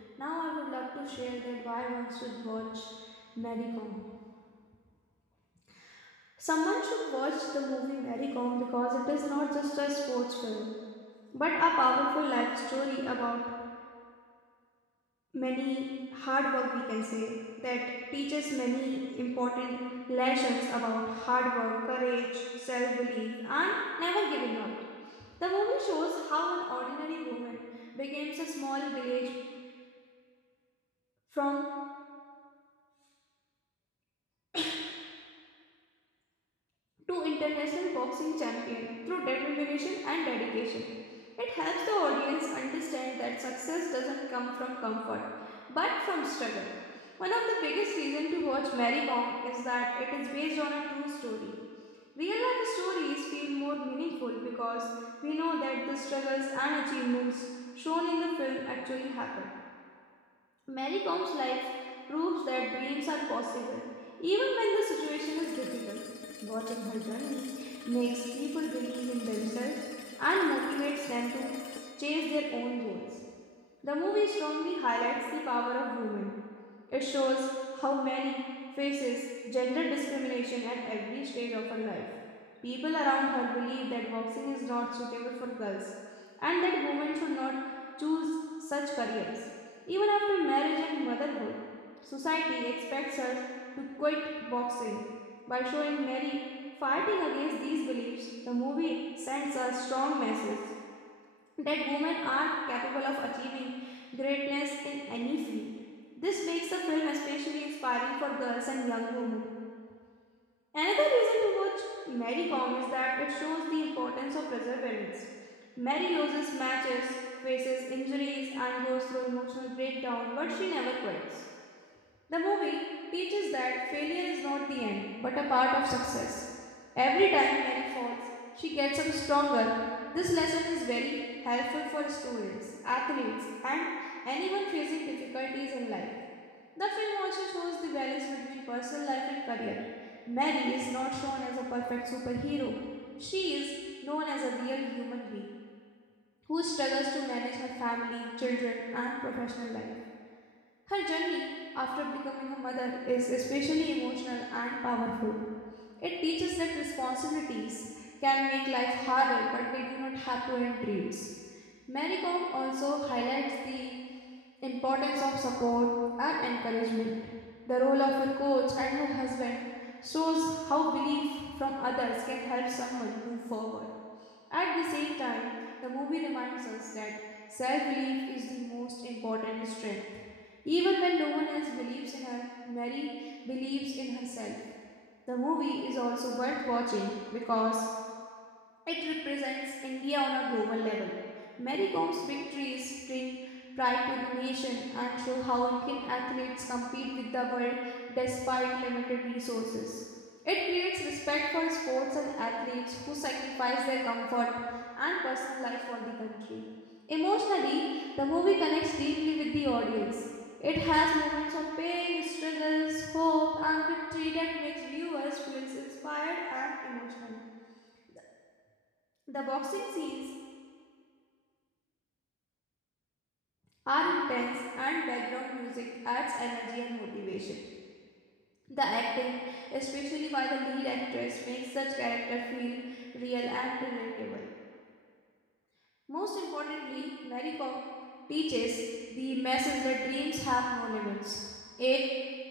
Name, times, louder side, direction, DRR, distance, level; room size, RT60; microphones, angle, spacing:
voice 1, 0.2-2.9 3.4-4.0 5.7-6.1 6.4-10.7 11.3-13.4 15.3-15.8 16.1-17.8 18.1-24.7 25.1-29.3 31.3-31.6 34.5-34.8 37.1-40.9 41.4-46.7 47.0-51.5 52.2-54.9 55.2-57.4 57.7-59.5 60.7-63.9 64.2-66.0 66.4-69.9 70.2-73.1 73.8-76.3 76.9-77.5 77.7-78.4 78.8-82.0 82.6-85.8 86.4-88.3 88.7-89.3 89.9-91.6 92.0-93.4 93.8-95.0 95.5-96.4 96.8-100.6 101.6-105.7 106.2-109.5 110.7-115.1 115.8-117.2 117.4-121.4 122.3-122.8 123.1-126.4 127.0-128.2 128.5-129.7 130.1-133.3 133.6-136.1 136.8-142.8 143.2-143.7 144.0-145.5 146.5-149.9 150.9-151.5 151.7-155.3 156.0-161.3 161.5-163.9 164.6-165.9 166.2-167.1 167.7-173.9 174.5-175.5 175.8-177.1 177.5-180.0 180.6-184.6 185.3-187.9 188.9-200.0 200.4-206.6 207.1-210.1 210.6-217.4 219.3-220.2 223.9-227.6 228.7-234.5 236.1-237.8 238.3-238.8 239.1-241.4 241.8-242.0, equal, 15° left, -5 dB, 0.7 m, -32 dB
sound 1, 65.0-74.0, left 7 dB, 60° left, 0.4 m, -46 dB
8.6 x 4.9 x 6.2 m, 2.1 s
head